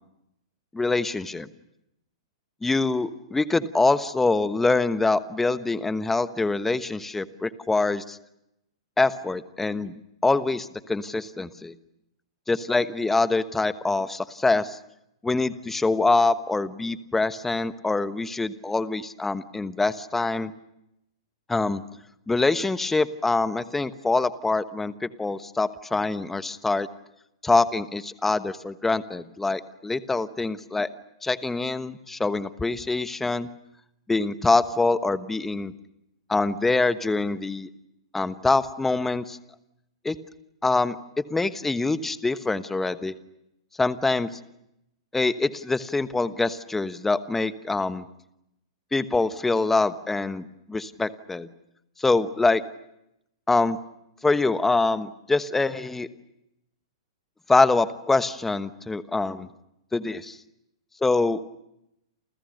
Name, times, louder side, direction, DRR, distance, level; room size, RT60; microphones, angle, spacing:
voice 1, 0.7-1.5 2.6-8.2 9.0-11.7 12.5-14.8 15.2-20.5 21.5-21.8 22.3-26.9 27.4-30.9 31.2-33.5 34.1-35.7 36.3-37.7 38.1-39.4 40.0-40.2 40.6-43.1 43.8-44.4 45.1-48.1 48.9-51.5 52.0-52.6 53.5-53.8 54.2-56.1 57.5-59.5 59.9-60.4 61.0-61.4, left 3 dB, 10° left, 13 dB, 1.2 m, -24 dB
30.0 x 28.5 x 6.7 m, 0.84 s
figure-of-eight pair, 105°, 3 cm